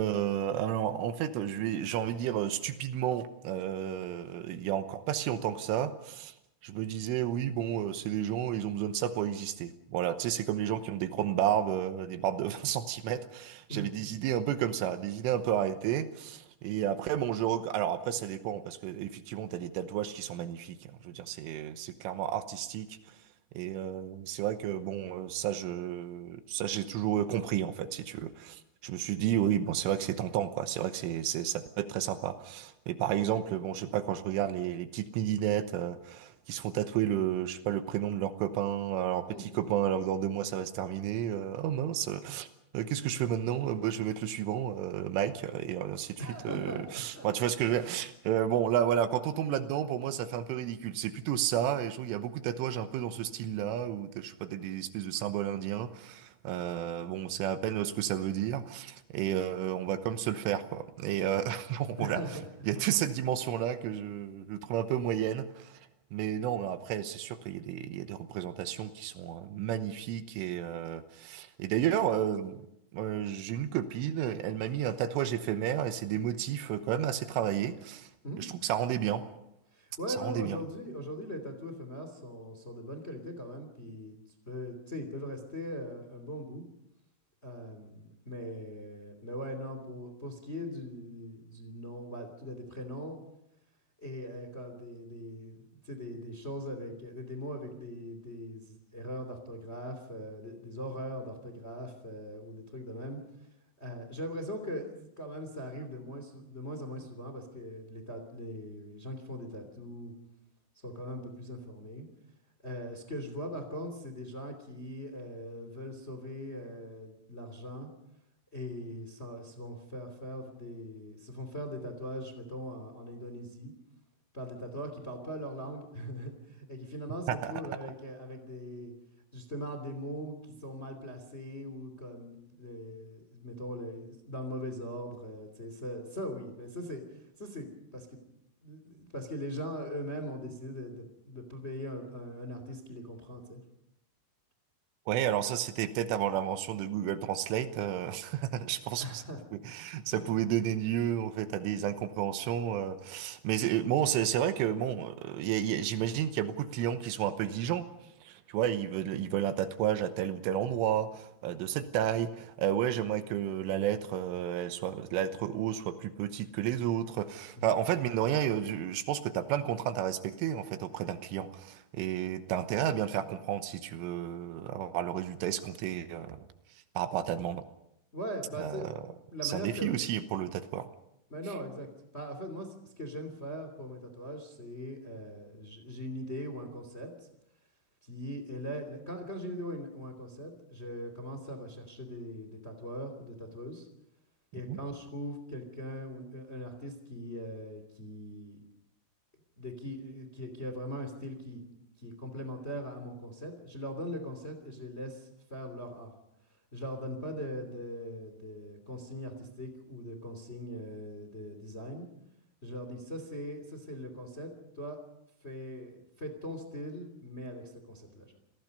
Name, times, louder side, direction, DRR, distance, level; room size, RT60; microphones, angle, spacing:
voice 1, 0.0-6.4 6.6-23.2 23.6-42.5 42.7-62.2 62.7-65.8 66.1-72.6 72.9-78.1 78.4-79.3 80.2-80.6 127.3-127.5 145.1-149.2 149.7-157.9 158.2-176.5 177.0-177.6 178.6-178.9 179.4-180.9 194.7-194.8, right 11 dB, 80° right, 10 dB, 3.5 m, -31 dB
voice 2, 46.2-47.3 47.7-47.8 62.0-62.8 78.2-78.4 79.7-84.2 84.5-86.6 87.4-93.2 94.0-103.2 103.8-110.1 110.8-112.1 112.6-117.9 118.5-123.7 124.3-128.9 129.3-137.7 137.9-138.1 138.6-143.6 149.0-149.4 150.1-150.3 167.5-167.7 178.1-179.9 181.3-181.9 182.1-187.1 188.1-193.9 194.5-198.6 199.6-201.6 202.0-206.1 206.7-212.1 212.6-215.0 215.4-218.3, equal, 20° left, 7 dB, 2.1 m, -40 dB
28.5 x 19.5 x 5.4 m, 0.82 s
omnidirectional pair, 5.8 m